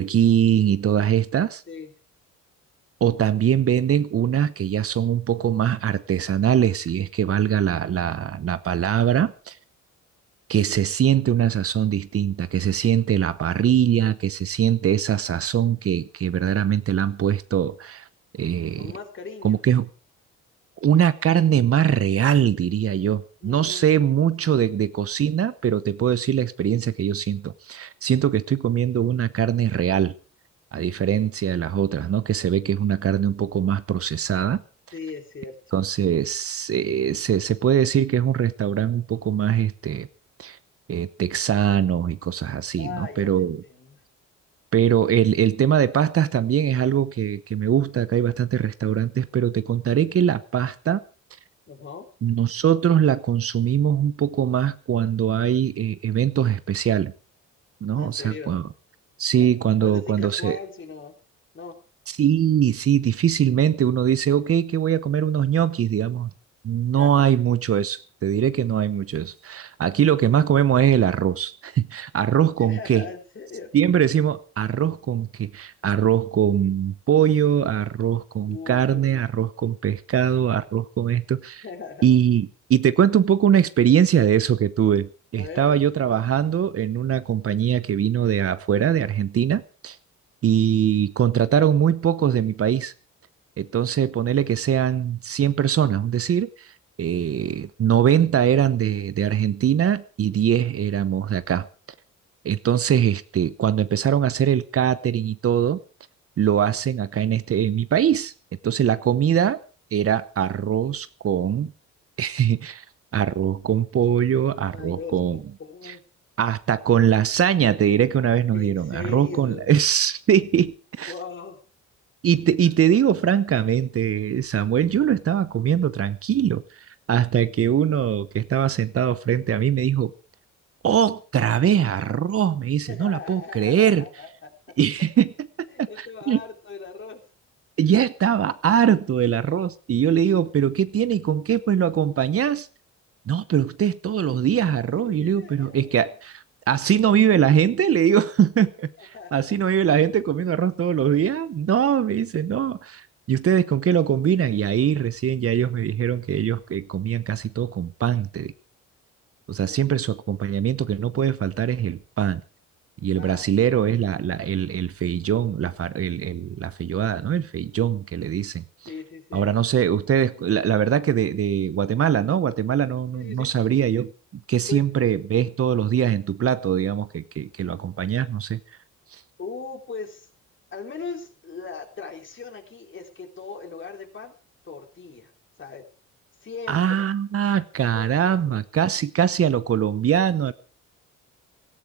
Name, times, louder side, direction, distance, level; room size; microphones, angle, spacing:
voice 1, 0.0-1.6 3.0-9.6 10.5-18.0 18.3-18.9 19.4-19.9 20.8-30.1 30.7-34.6 35.7-40.1 40.4-40.6 40.9-43.6 44.7-51.0 52.2-57.1 57.8-58.6 59.2-60.6 62.2-66.3 66.6-73.1 73.7-81.6 82.0-90.0 90.4-92.9 93.6-96.7 97.0-101.7 102.4-105.8 106.4-108.3 108.6-109.6 109.9-111.7 112.2-112.8 113.1-115.4 115.8-115.9 116.4-121.1 122.2-126.6 127.1-130.1 130.8-134.0 134.8-135.3 135.8-136.4 137.8-142.7 143.3-158.5 159.5-162.4 163.0-168.6 169.3-178.6 186.7-190.5, right 9 dB, 50° right, 0.9 m, -22 dB
voice 2, 18.8-19.6 23.4-23.9 24.4-24.9 34.9-35.6 42.8-44.0 51.7-52.1 57.9-58.6 59.3-61.1 61.5-61.8 66.9-67.1 72.6-73.7 78.5-79.5 81.6-82.1 85.3-85.8 97.2-97.5 114.7-116.0 118.5-119.7 121.0-121.6 132.9-134.5 135.7-137.2 145.2-146.0 149.0-149.6 159.5-159.8 160.4-160.8 163.2-163.5 168.9-169.5 173.1-173.5 174.7-174.8 179.4-180.3 180.7-184.4 184.6-185.3 185.6-185.8 186.4-187.0 187.9-188.8, left 5 dB, 40° left, 3.5 m, -38 dB
17.5 x 14.0 x 4.8 m
cardioid pair, 90°, 30 cm